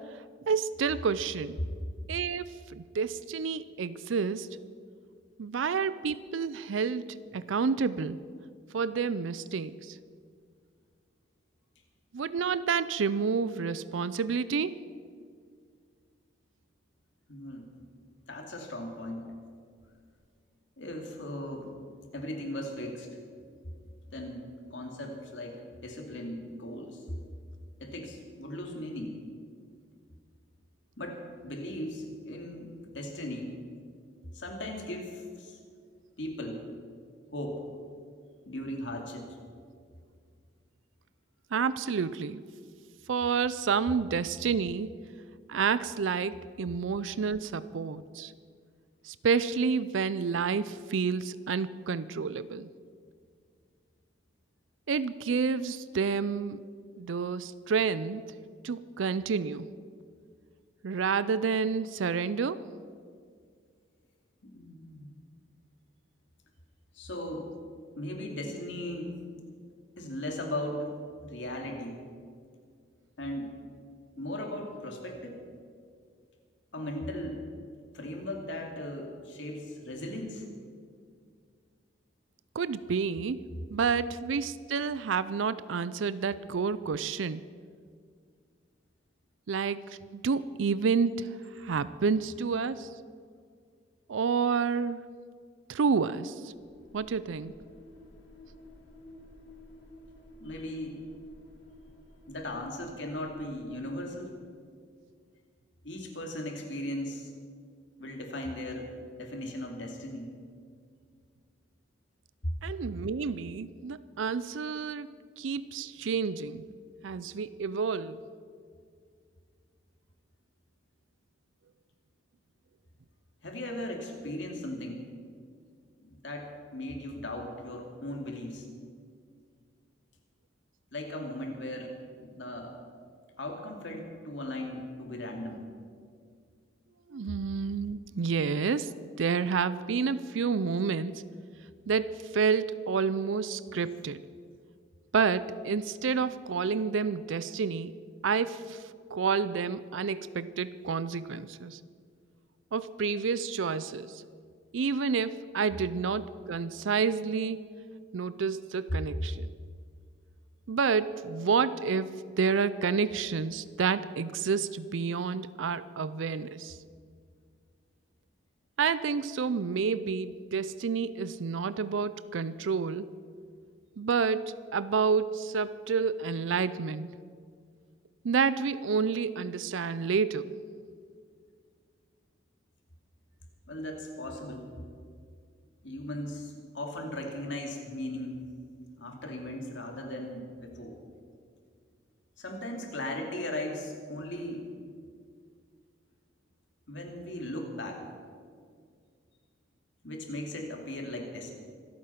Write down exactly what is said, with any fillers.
I still question if destiny exists, why are people held accountable for their mistakes? Would not that remove responsibility? That's a strong point. If uh, everything was fixed, then concepts like discipline, goals, ethics would lose meaning. But beliefs in destiny sometimes gives people hope during hardships. Absolutely. For some, destiny acts like emotional supports, especially when life feels uncontrollable. It gives them the strength to continue rather than surrender. So maybe destiny is less about reality and more about perspective, a mental framework that uh, shapes resilience. Could be, but we still have not answered that core question. Like, do event happens to us or through us? What do you think? Maybe that answer cannot be universal. Each person experience will define their definition of destiny. And maybe the answer keeps changing as we evolve. Have you ever experienced something that made you doubt your own beliefs? Like a moment where the outcome felt too aligned to be random. Mm, yes, there have been a few moments that felt almost scripted. But instead of calling them destiny, I f- call them unexpected consequences of previous choices, even if I did not concisely notice the connection. But what if there are connections that exist beyond our awareness? I think so. Maybe destiny is not about control, but about subtle enlightenment that we only understand later. Well, that's possible. Humans often recognize meaning after events rather than before. Sometimes clarity arrives only when we look back, which makes it appear like destiny.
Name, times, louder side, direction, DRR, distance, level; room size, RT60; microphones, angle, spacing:
voice 1, 0.5-1.6 2.1-4.5 5.4-8.2 8.7-10.0 12.1-14.8 41.5-42.4 43.1-45.0 45.5-48.3 49.0-52.7 54.9-56.6 57.0-58.2 58.6-59.7 60.8-62.6 82.5-83.4 83.7-87.4 89.5-91.3 91.6-92.9 94.1-95.0 95.7-96.5 96.9-97.5 112.6-115.1 115.4-116.6 117.0-118.2 137.1-138.9 139.2-141.2 141.9-144.2 145.1-147.9 148.2-148.8 149.1-151.8 152.7-154.2 154.7-157.7 158.1-159.5 160.7-166.8 168.8-173.1 174.0-177.1 178.2-180.5, right 5 dB, 85° right, 16 dB, 0.5 m, -29 dB
voice 2, 17.3-17.6 18.3-19.2 20.8-21.7 22.1-23.1 24.1-27.0 27.8-29.2 31.0-33.5 34.3-35.6 36.2-36.6 37.3-37.6 38.5-39.4 64.4-65.1 66.9-67.5 68.0-69.1 70.0-70.9 71.2-72.0 73.2-73.5 74.2-75.4 76.7-77.4 77.9-80.5 100.4-101.0 102.3-104.4 105.8-107.3 108.0-108.9 109.1-110.3 112.4-112.5 115.8-115.9 123.4-125.1 126.0-128.7 130.9-131.9 132.2-132.8 133.4-135.6 183.7-184.7 185.8-188.4 189.0-191.0 192.4-194.6 196.9-198.0 200.0-201.5, left 1 dB, 70° left, 2 dB, 2.6 m, -37 dB
sound 1, 96.5-104.3, left 1 dB, 90° left, 4.8 m, -53 dB
25.5 x 8.7 x 5.8 m, 2.1 s
head